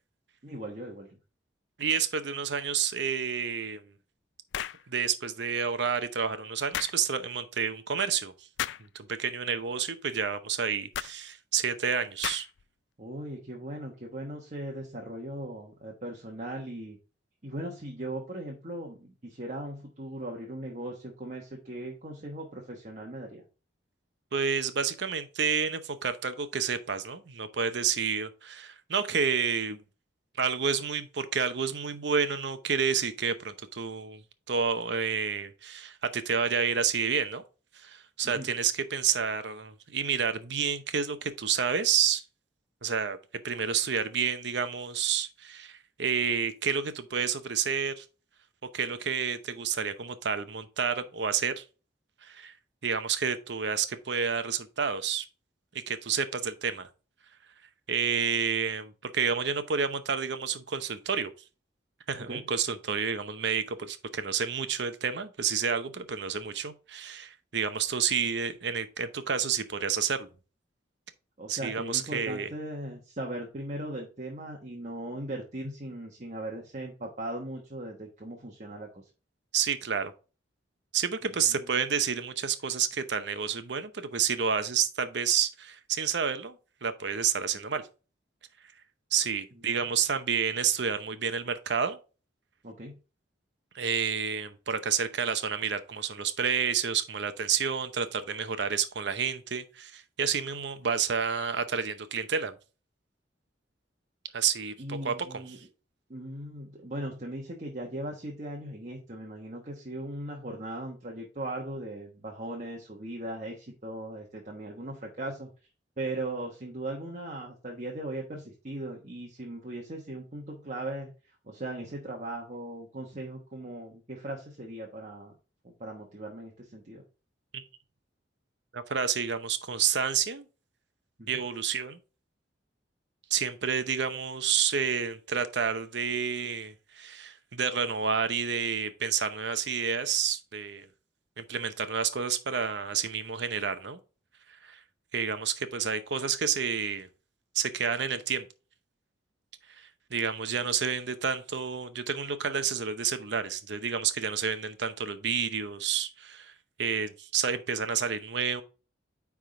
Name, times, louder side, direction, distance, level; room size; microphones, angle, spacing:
voice 1, 0.4-1.2 13.0-17.0 17.4-23.4 38.2-38.5 62.2-62.5 71.4-79.0 81.3-81.7 92.6-92.9 104.8-105.6 106.1-115.5 116.0-125.3 125.6-127.0 131.2-131.4, right 1 dB, 40° right, 1.1 m, -38 dB
voice 2, 1.8-3.9 4.9-8.3 8.9-12.5 24.3-29.8 30.4-34.2 34.5-37.4 37.7-42.2 42.8-43.2 43.4-48.1 48.7-51.6 52.2-52.5 52.8-55.3 55.9-56.9 57.9-61.3 62.1-70.3 71.5-72.5 79.5-80.1 80.9-86.6 86.8-87.8 89.1-92.0 93.7-102.5 104.3-105.4 127.5-127.6 128.7-130.5 131.3-132.0 133.3-140.9 141.4-144.0 144.6-144.8 145.1-147.1 147.5-148.5 149.8-156.5 156.8-158.6, right 6 dB, 70° right, 0.8 m, -29 dB
sound 1, 4.5-4.8 6.7-7.0 8.6-8.9 10.9-11.1 12.2-12.6, left 10 dB, 70° left, 0.3 m, -33 dB
9.3 x 3.6 x 3.7 m
head